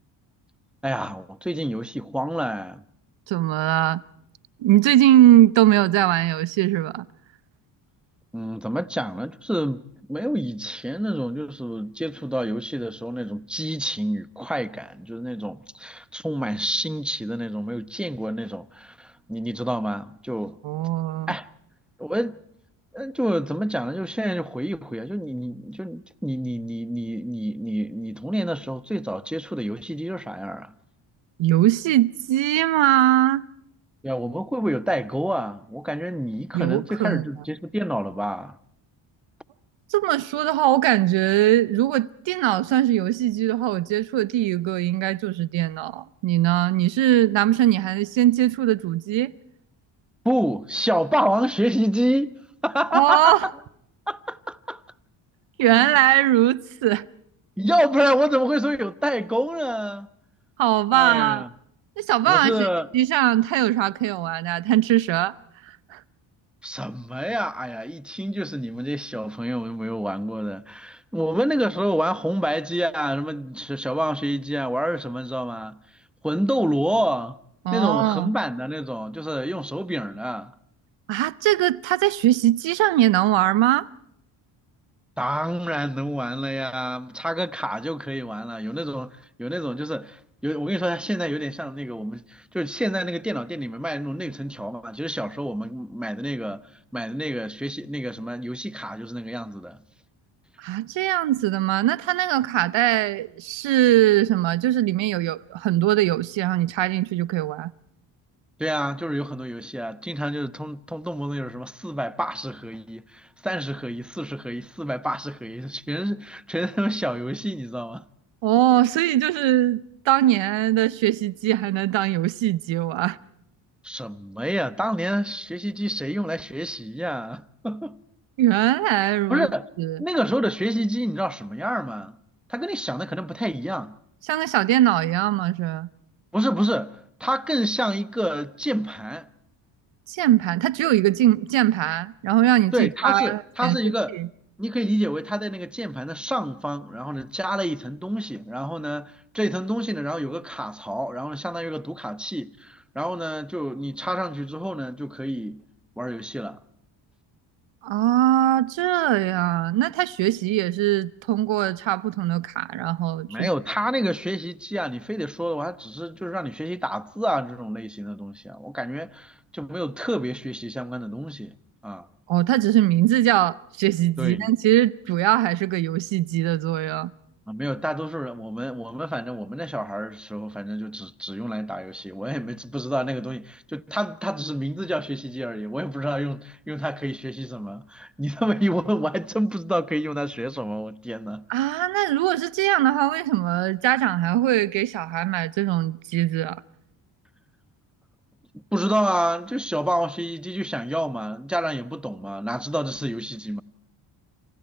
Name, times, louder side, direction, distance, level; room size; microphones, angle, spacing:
voice 1, 0.8-2.8 8.3-9.8 10.1-20.6 21.3-21.5 22.0-22.4 22.9-30.7 34.0-38.6 50.2-52.3 52.6-53.5 54.1-54.8 55.7-56.0 57.6-60.1 60.9-61.5 62.3-62.9 66.6-75.8 76.2-77.4 77.7-80.5 85.2-96.6 96.9-99.8 108.6-118.0 123.8-128.0 129.3-129.7 130.0-132.2 132.5-134.0 136.3-136.9 137.2-139.3 142.7-144.1 144.6-155.6 156.0-156.6 163.3-171.5 171.8-172.1 174.2-174.5 177.5-191.4 198.5-203.6, equal, ahead, 1.0 m, -28 dB
voice 2, 3.3-4.0 4.6-7.1 20.6-21.3 31.4-33.4 36.5-37.2 39.9-49.3 52.9-53.4 55.6-57.1 60.6-61.4 62.0-62.7 62.9-65.3 65.9-66.0 77.6-78.3 81.1-83.9 100.6-107.7 118.4-123.2 128.4-129.5 129.8-130.0 134.3-135.9 140.1-143.8 144.1-144.3 157.8-163.5 172.3-177.1 191.5-196.6, right 14 dB, 65° right, 1.0 m, -21 dB
29.5 x 26.0 x 4.5 m
supercardioid pair, 75°, 49 cm